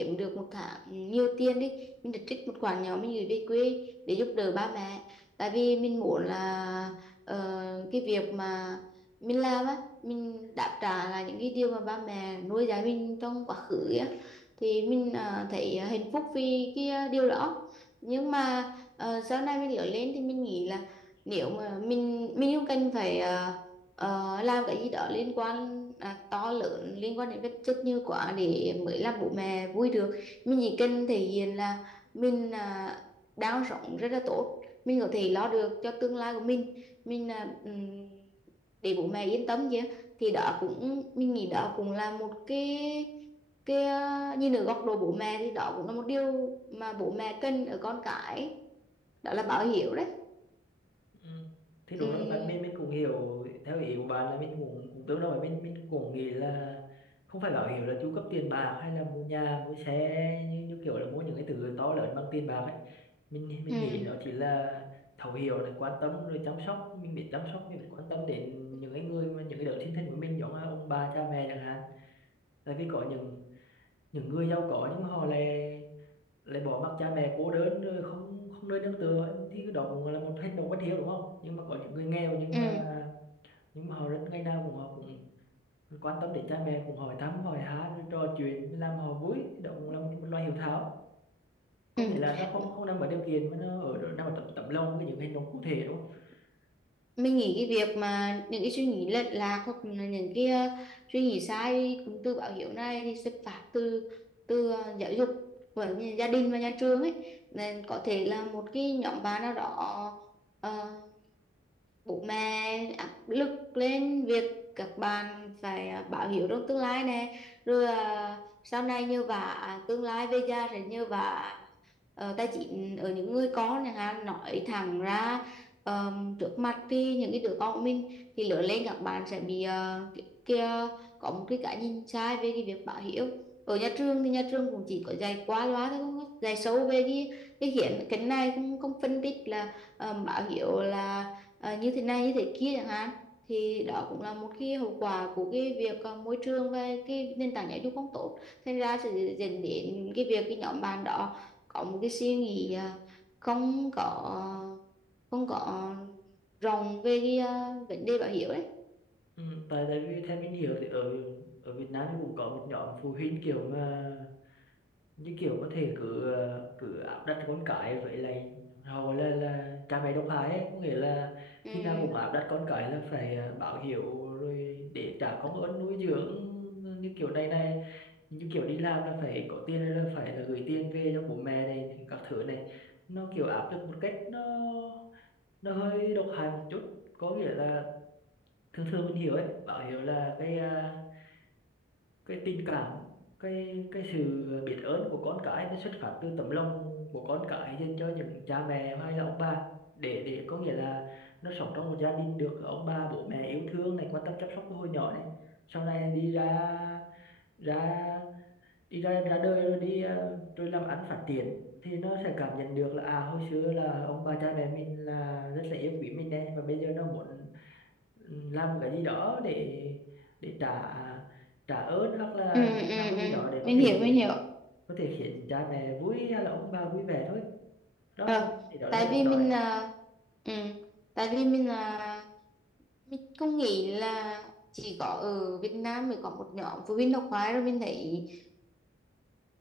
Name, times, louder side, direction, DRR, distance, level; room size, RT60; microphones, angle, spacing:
voice 1, 0.0-3.8 4.1-8.8 9.2-23.6 24.0-33.0 33.4-34.5 34.9-38.2 38.8-43.1 43.7-48.5 49.2-50.1 52.0-52.5 63.7-64.1 82.5-82.8 92.0-92.7 97.2-104.1 104.5-105.3 105.8-110.1 110.6-111.1 112.1-114.5 114.8-118.4 118.6-121.6 122.2-130.9 131.2-133.3 133.7-143.2 143.5-151.5 151.7-154.8 155.3-156.2 156.6-158.7 171.6-172.1 222.5-224.4 228.3-228.5 228.9-229.9 230.5-230.7 231.2-232.3 233.1-238.6, equal, ahead, 4 dB, 0.4 m, -32 dB
voice 2, 51.2-51.6 51.9-56.8 57.3-63.0 63.3-64.8 65.2-71.8 72.7-73.4 74.1-75.8 76.5-83.1 83.7-85.3 85.9-90.9 92.0-96.0 159.4-164.3 165.2-185.2 185.6-186.8 187.2-187.9 188.7-191.3 192.3-193.1 193.4-199.6 200.0-205.3 205.7-208.2 208.9-211.6 211.8-217.8 218.2-220.0 220.4-221.2 221.7-224.1 224.9-227.4 228.2-228.5 228.8-229.4, left 1 dB, 55° left, 5 dB, 1.1 m, -34 dB
7.7 x 5.6 x 4.5 m, 0.82 s
head